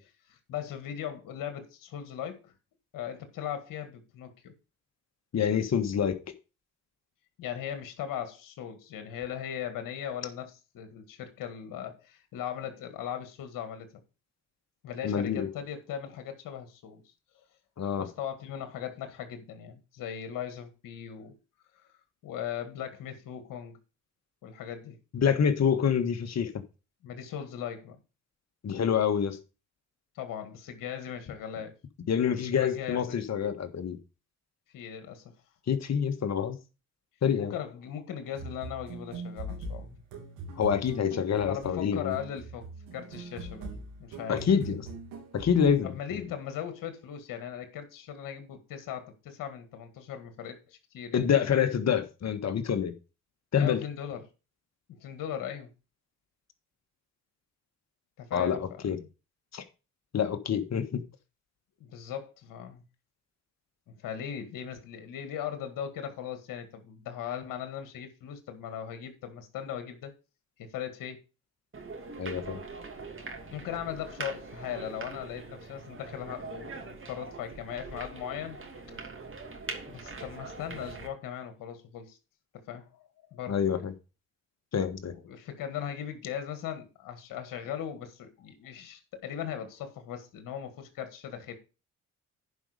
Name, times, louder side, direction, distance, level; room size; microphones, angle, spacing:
voice 1, 0.0-2.5 2.9-4.5 7.4-14.0 14.8-17.0 18.0-21.4 22.2-23.8 24.4-25.0 27.0-28.0 30.2-31.8 32.5-33.2 34.7-35.3 37.4-40.0 41.5-42.7 42.9-43.7 44.0-44.5 45.8-51.3 53.6-54.3 54.9-55.7 58.2-58.6 61.8-62.8 63.9-70.1 70.6-71.2 73.5-78.6 78.9-79.1 79.9-82.2 82.7-83.8 85.1-91.5, left 9 dB, 75° left, 1.9 m, -38 dB
voice 2, 5.3-6.2 15.0-15.5 17.8-18.1 25.1-26.5 28.6-29.4 32.1-34.0 35.7-36.6 37.2-37.5 40.6-42.1 44.3-44.8 45.3-46.3 51.1-52.9 53.5-53.8 58.3-59.0 59.5-59.6 60.1-61.0 72.2-72.6 83.5-83.9 84.7-85.1, left 7 dB, 50° left, 1.6 m, -27 dB
sound 1, 38.3-46.0, right 2 dB, 80° right, 2.8 m, -42 dB
sound 2, 71.7-81.1, right 4 dB, 40° right, 2.8 m, -42 dB
10.5 x 5.4 x 5.1 m
supercardioid pair, 65°, 33 cm